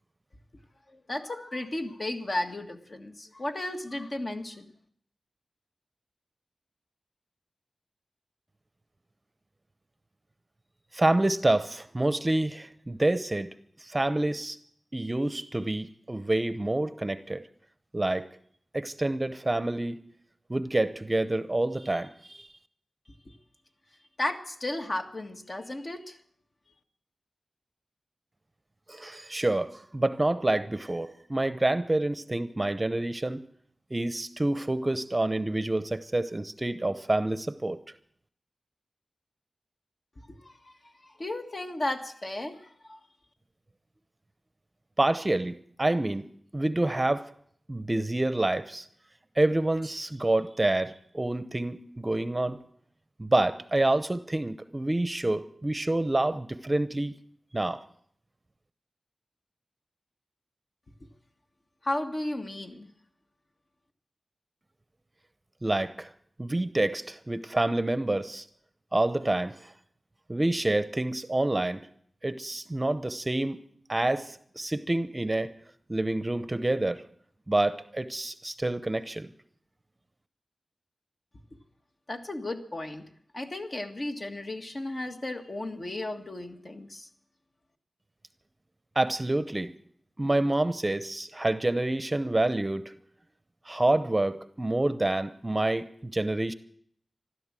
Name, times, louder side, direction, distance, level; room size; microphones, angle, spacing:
voice 1, 0.9-4.7 23.3-23.4 24.2-26.2 40.3-40.7 41.0-43.0 61.8-62.9 82.1-83.0 83.3-87.1, left 1 dB, 45° left, 1.8 m, -34 dB
voice 2, 10.9-13.5 13.8-14.6 14.9-17.4 17.9-18.3 18.7-20.0 20.5-22.5 28.9-33.4 33.9-37.8 45.0-47.3 47.7-48.9 49.4-52.6 53.2-57.2 57.5-57.8 65.6-66.1 66.4-68.4 68.9-69.7 70.3-71.9 72.2-73.6 73.9-75.5 75.9-77.0 77.5-79.3 89.0-89.7 90.2-92.9 93.7-96.5, right 2 dB, 25° right, 0.8 m, -27 dB
14.5 x 12.5 x 7.6 m
wide cardioid pair, 70°, 0 cm